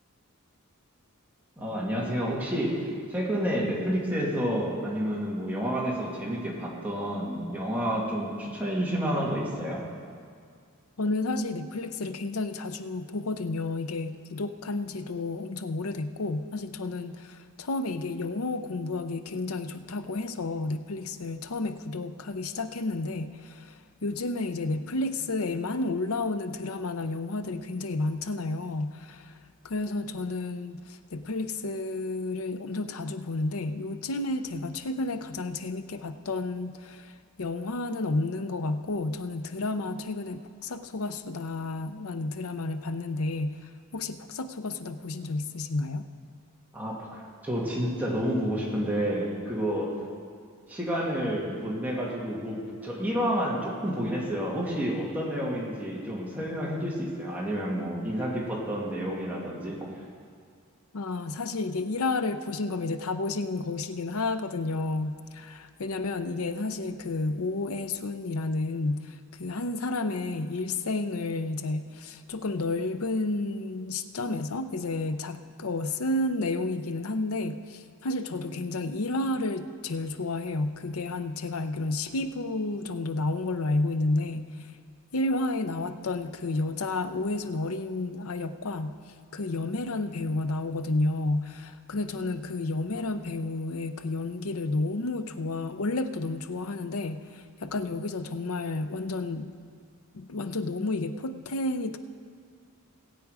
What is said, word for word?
어, 안녕하세요. 혹시 최근에 넷플릭스에서 아니면 뭐 영화관에서 재밌게 봤던 영화 좀 추천해 주실 만한 거 있어요? 저는 사실 넷플릭스를 굉장히 자주 보거든요. 이게 구독한 지도 엄청 오래됐고, 사실 저는 처음에 이게 영어 공부하기에 굉장히 좋다고 해서 넷플릭스를 처음에 구독하기 시작했는데, 요즘에 이제 넷플릭스에만 올라오는 드라마나 영화들이 굉장히 많잖아요. 그래서 저는 넷플릭스를 엄청 자주 보는데, 요즘에 제가 최근에 가장 재밌게 봤던 영화는 없는 것 같고, 저는 드라마 최근에 폭삭소가수다라는 드라마를 봤는데, 혹시 폭삭소가수다 보신 적 있으신가요? 아, 저 진짜 너무 보고 싶은데 그거 시간을 못 내가지고 뭐, 저 일 화만 조금 보긴 했어요. 혹시 어떤 내용인지 좀 설명해 줄 수 있어요? 아니면 뭐 인상 깊었던 내용이라든지? 아, 사실 이게 일 화를 보신 거면 이제 다 보신 것이긴 하거든요. 왜냐면 이게 사실 그 오해순이라는 그 한 사람의 일생을 이제 조금 넓은 시점에서 이제 작, 어, 쓴 내용이기는 한데, 사실 저도 굉장히 일 화를 제일 좋아해요. 그게 한 제가 알기로는 십이 부 정도 나온 걸로 알고 있는데, 일 화에 나왔던 그 여자 오해순 어린 아 역과 그 염혜란 배우가 나오거든요. 근데 저는 그 염혜란 배우의 그 연기를 너무 좋아, 원래부터 너무 좋아하는데, 약간 여기서 정말 완전, 완전 너무 이게 포텐이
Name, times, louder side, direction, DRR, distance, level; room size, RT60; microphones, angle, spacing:
voice 1, 1.6-9.8 46.7-50.0 50.7-60.0, equal, 10° right, -5 dB, 2.1 m, -30 dB
voice 2, 11.0-29.4 29.6-46.1 60.9-84.5 85.1-88.9 89.3-99.5 100.1-102.0, left 2 dB, 75° left, 9 dB, 0.7 m, -31 dB
18.5 x 8.5 x 4.9 m, 2.2 s
head